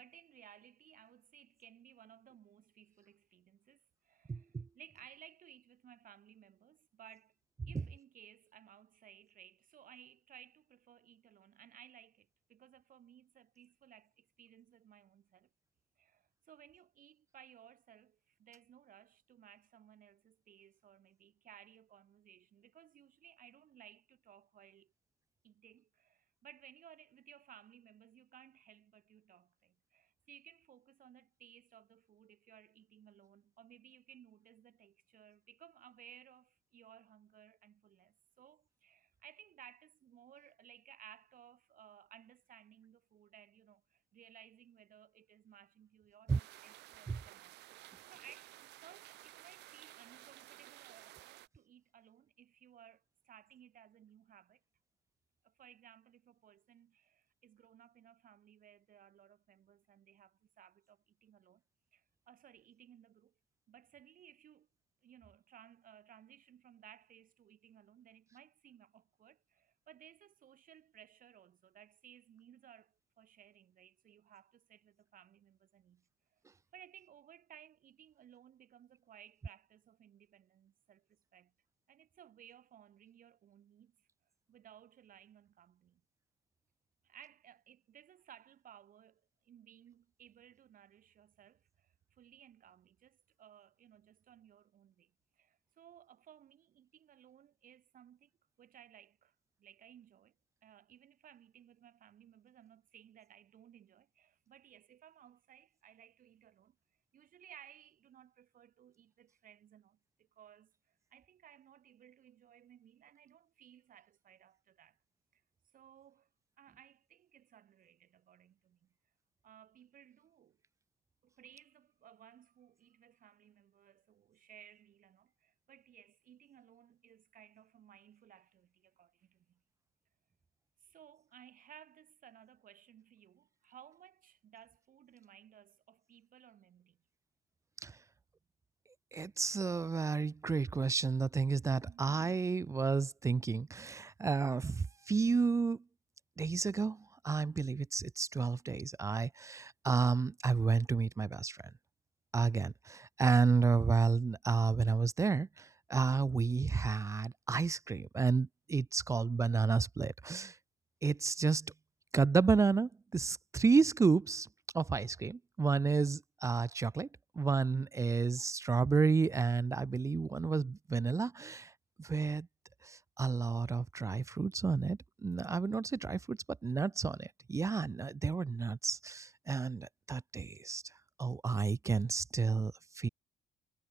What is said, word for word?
But in reality, I would say it can be one of the most peaceful experiences. Like, I like to eat with my family members, but if in case I'm outside, right, so I try to prefer eat alone, and I like it because for me it's a peaceful act- experience with my own self. So when you eat by yourself, there's no rush to match someone else's pace or maybe carry a conversation, because usually I don't like to talk while eating. But when you are with your family members, you can't help but you talk, right? So you can focus on the taste of the food if you are eating alone, or maybe you can notice the texture, become aware of your hunger and fullness. So I think that is more like an act of uh, understanding the food and, you know, realizing whether it is matching to your taste buds or not. So at first, it might feel uncomfortable or awkward to eat alone if you are starting it as a new habit. For example, if a person is grown up in a family where there are a lot of members and they have this habit of eating alone, uh, sorry, eating in the group, but suddenly if you you know tran- uh, transition from that phase to eating alone, then it might seem awkward. But there's a social pressure also that says meals are for sharing, right? So you have to sit with the family members and eat. But I think over time, eating alone becomes a quiet practice of independence, self respect, and it's a way of honoring your own needs without relying on company. And uh, it, there's a subtle power in being able to nourish yourself fully and calmly, just uh, you know, just on your own way. So uh, for me, eating alone is something which I like, like I enjoy. Uh, even if I'm eating with my family members, I'm not saying that I don't enjoy. But yes, if I'm outside, I like to eat alone. Usually, I do not prefer to eat with friends and all, because I think I'm not able to enjoy my meal and I don't feel satisfied after that. So uh, I think it's underrated, according to me. Uh, people do praise the uh, ones who eat with family members, who share meal and all. But yes, eating alone is kind of a mindful activity, according to me. So I have this another question for you. How much does food remind us of people or memory? It's a very great question. The thing is that I was thinking a few days ago, I believe it's it's twelve days. I um I went to meet my best friend again. And uh, well, uh, when I was there, uh, we had ice cream, and it's called banana split. It's just cut the banana, this three scoops of ice cream. One is uh, chocolate, one is strawberry, and I believe one was vanilla with a lot of dry fruits on it. N- I would not say dry fruits, but nuts on it. Yeah, nu- there were nuts. And the taste. Oh, I can still feel.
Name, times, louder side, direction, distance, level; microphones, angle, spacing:
voice 1, 0.0-7.4 7.7-15.5 16.0-24.9 25.4-47.5 48.1-54.6 55.4-61.6 61.9-63.3 63.7-64.7 65.0-76.1 76.3-76.4 76.7-81.5 81.9-84.0 84.5-86.0 87.0-98.3 98.6-100.4 100.6-106.8 107.1-115.0 115.3-115.4 115.7-116.3 116.6-118.9 119.4-120.6 121.2-129.6 130.8-137.0 141.7-142.1, right 10 dB, 55° right, 5.8 m, -60 dB
voice 2, 4.3-4.7 46.3-46.4 47.1-47.2 137.8-137.9 139.1-145.8 146.4-151.6 152.3-160.6 161.0-161.7 162.1-164.5 164.7-167.1 167.4-171.7 172.0-172.5 172.8-180.8 181.2-183.1, right 4 dB, 20° right, 0.4 m, -31 dB
sound 1, 46.3-51.5, right 17 dB, 85° right, 5.3 m, -55 dB
cardioid pair, 110°, 17 cm